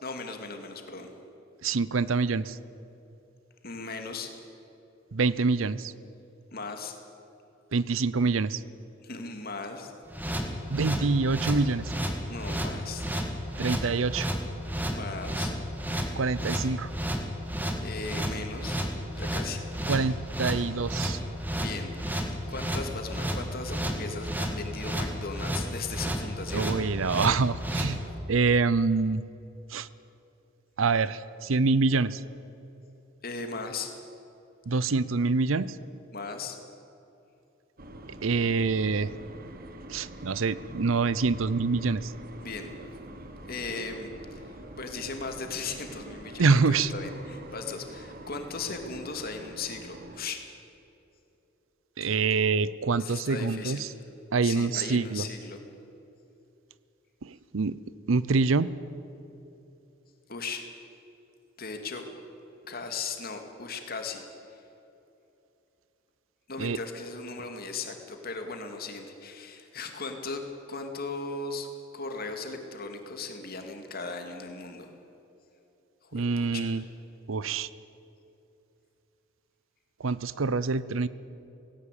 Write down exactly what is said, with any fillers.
No, menos, menos, menos, perdón. cincuenta millones. Menos. veinte millones. Más. veinticinco millones. Más. veintiocho millones. No, más. treinta y ocho. Más. cuarenta y cinco. Eh, menos. Ya casi. cuarenta y dos. Bien. ¿Cuántas, cuántas hamburguesas han vendido McDonald's desde su fundación? Uy, no. eh, a ver, cien mil millones. Eh, más. doscientos mil millones. Más. Eh, no sé, novecientos mil millones. Bien. Eh, pues dice más de trescientos mil millones. Está bien. Bastos. ¿Cuántos segundos hay en un siglo? Eh, ¿Cuántos segundos difícil. hay en sí, un hay siglo? En un siglo. ¿Un, un trillón? Ush. De hecho, casi. No, ush, casi. No me digas eh, que es un número muy exacto, pero bueno, no, siguiente. ¿Cuántos, ¿Cuántos correos electrónicos se envían en cada año en el mundo? Mm, ush. ¿Cuántos correos electrónicos?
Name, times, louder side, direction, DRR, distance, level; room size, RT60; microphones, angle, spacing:
voice 1, 0.0-1.1 3.6-4.3 6.5-6.9 9.0-9.9 12.3-13.1 14.9-15.5 17.8-18.8 19.2-19.6 21.6-26.8 28.0-28.1 33.2-33.9 36.1-36.6 42.4-42.7 43.5-50.4 52.0-52.1 53.0-53.9 54.4-55.6 60.3-60.7 61.6-62.1 62.7-64.2 64.5-64.6 66.5-70.4 70.7-71.7 71.9-74.9 76.0-76.8, left 4 dB, 50° left, 5 dB, 2.3 m, -37 dB
voice 2, 1.6-2.6 5.1-5.9 7.7-8.6 10.7-11.9 13.6-14.3 16.2-16.9 19.9-21.2 26.5-28.0 28.3-29.2 29.7-29.9 30.8-32.2 34.7-35.7 38.2-39.1 39.9-42.1 46.4-46.9 52.0-53.9 54.3-55.2 57.2-57.7 58.1-58.7 66.6-66.8 76.1-76.8 77.3-77.7 80.0-81.1, right 4 dB, 80° right, 17 dB, 0.7 m, -26 dB
sound 1, 10.1-27.9, equal, 10° right, 2.2 m, -31 dB
sound 2, 37.8-50.3, right 1 dB, 50° right, 1.5 m, -45 dB
18.0 x 17.5 x 8.5 m, 2.8 s
head